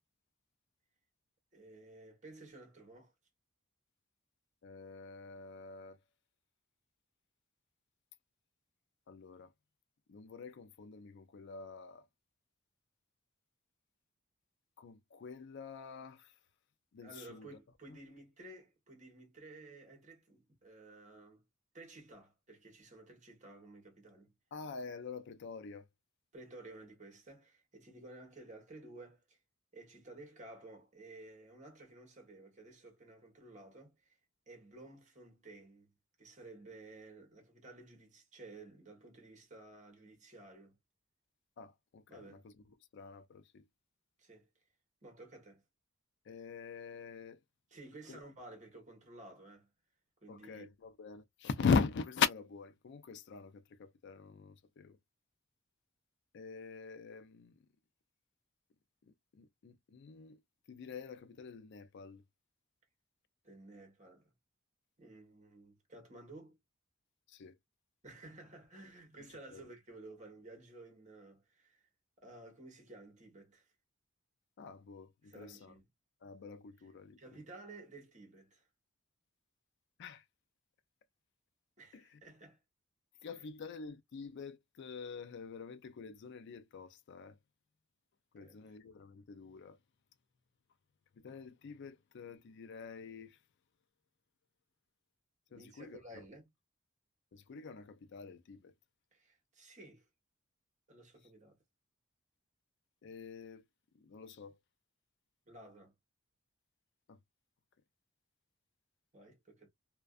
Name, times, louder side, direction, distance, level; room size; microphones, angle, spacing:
voice 1, 1.5-3.1 17.0-21.4 21.7-24.3 26.3-29.4 29.7-34.2 34.5-35.9 36.2-40.8 42.1-42.5 44.2-44.5 45.0-45.6 47.7-49.7 50.2-50.7 63.4-64.3 65.0-66.6 68.0-71.9 72.2-73.7 75.2-75.9 76.8-78.7 81.8-82.6 83.3-83.4 88.4-88.8 95.5-96.5 99.1-100.1 100.9-101.6 105.5-105.9 109.1-109.7, right 2 dB, 35° right, 1.0 m, -54 dB
voice 2, 4.6-6.0 9.1-9.5 10.1-12.1 14.8-16.3 16.9-17.5 24.5-25.8 41.6-42.4 42.9-43.6 46.3-47.4 48.1-48.2 50.3-55.0 56.3-57.5 59.1-60.4 60.7-62.2 67.3-67.6 69.5-69.6 74.6-75.7 76.2-77.2 80.0-80.2 81.9-82.2 83.2-87.4 88.3-89.8 91.2-93.4 95.5-96.2 97.3-98.7 103.0-103.6 104.0-104.6 107.1-107.2, left 5 dB, 60° left, 0.4 m, -42 dB
2.4 x 2.2 x 2.2 m
head